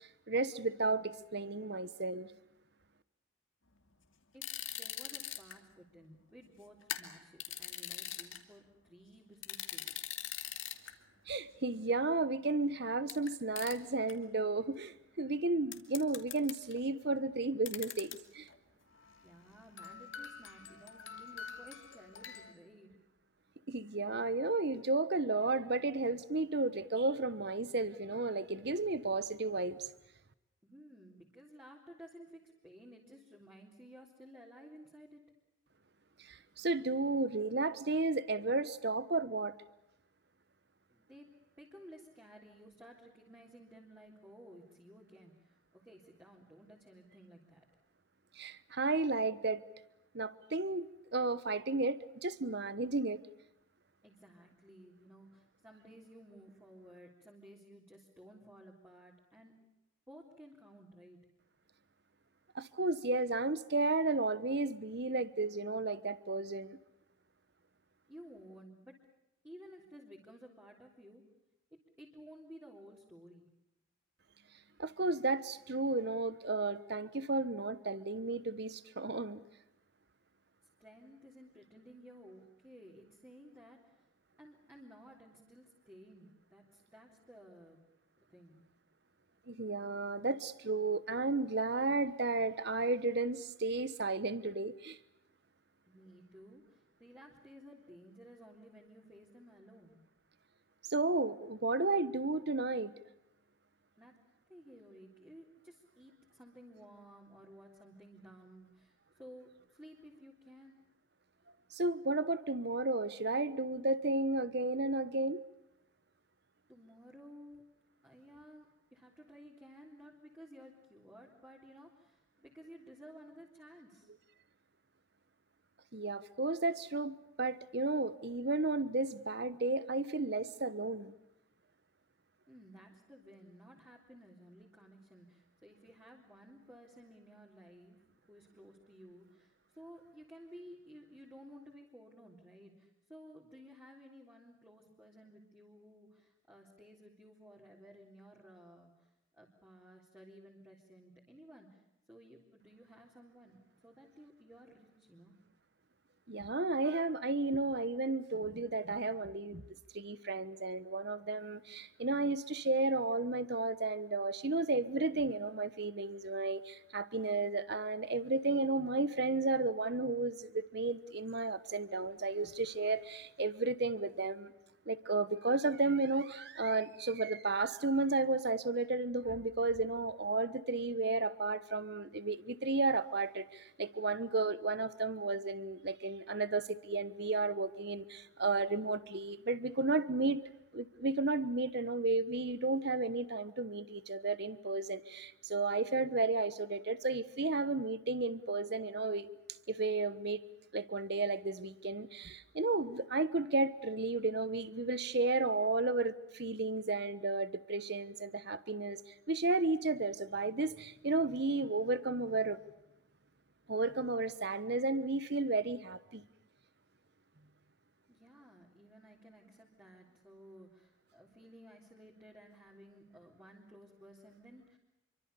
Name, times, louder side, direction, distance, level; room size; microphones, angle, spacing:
voice 1, 0.3-2.3 11.3-18.5 23.7-29.9 36.2-39.5 48.4-49.6 50.1-53.2 62.5-66.8 74.8-79.4 89.5-95.0 100.9-102.9 111.7-115.4 125.9-131.1 156.3-159.6 159.9-174.5 174.9-190.4 190.7-199.3 199.7-200.4 200.7-212.6 213.7-216.2, right 3 dB, 50° right, 1.1 m, -33 dB
voice 2, 4.3-10.1 19.2-22.9 30.6-35.2 40.9-41.3 41.6-47.6 54.0-59.6 60.1-61.2 68.1-69.0 69.4-71.2 72.0-73.5 80.8-84.1 84.4-87.8 88.3-88.6 95.8-100.0 104.0-104.2 104.5-110.8 116.7-117.6 118.0-124.1 132.5-138.0 138.3-155.3 218.1-224.8, equal, 10° right, 3.6 m, -56 dB
sound 1, 4.4-5.5 6.8-8.4 9.4-10.9 11.9-12.0 13.1-13.3 13.6-13.8 14.1-14.2 15.7-16.8 17.7-18.1 18.5-18.6 19.0-19.3 19.8-22.5, left 11 dB, 70° left, 2.7 m, -42 dB
28.0 x 24.5 x 7.0 m
head